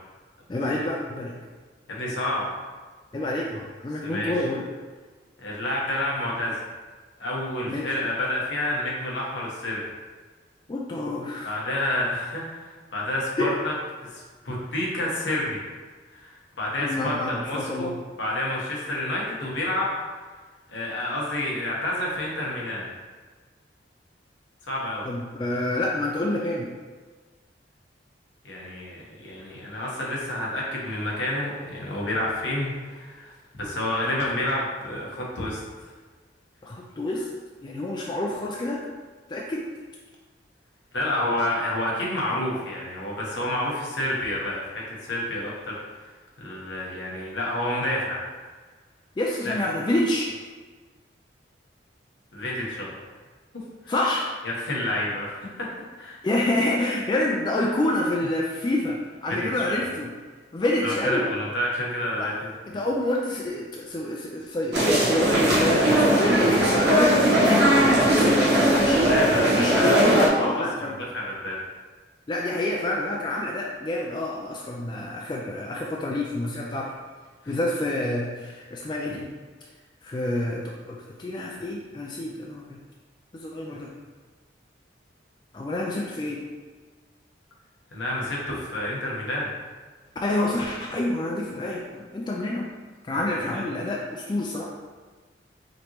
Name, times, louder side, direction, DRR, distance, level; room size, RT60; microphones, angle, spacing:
voice 1, 0.5-1.3 3.1-4.7 7.7-8.0 10.7-11.7 13.4-13.5 16.8-18.0 25.1-26.7 36.6-37.3 37.6-38.8 39.3-39.6 49.2-50.3 53.9-54.3 56.2-60.1 60.5-61.3 62.2-62.3 62.7-71.0 72.3-76.9 77.5-79.3 80.0-82.8 83.3-83.9 85.5-86.4 90.2-92.7 93.0-94.7, left 1 dB, 25° left, -1 dB, 0.3 m, -28 dB
voice 2, 1.9-2.5 4.0-4.3 5.4-6.5 7.2-9.8 11.4-13.7 14.0-15.6 16.1-17.9 18.2-19.9 20.7-22.9 24.7-25.1 28.4-35.9 40.9-45.8 46.4-48.2 49.4-49.5 52.3-53.0 53.5-53.9 54.4-55.7 56.0-56.2 59.3-59.8 60.8-62.8 68.8-69.9 70.3-70.6 71.1-71.6 77.4-77.5 79.1-79.2 87.9-89.5 93.1-93.2 93.5-93.6, left 1 dB, 75° left, -4 dB, 1.1 m, -29 dB
sound 1, 64.7-70.3, right 1 dB, 60° right, 1.0 m, -19 dB
5.1 x 2.9 x 3.0 m, 1.4 s
head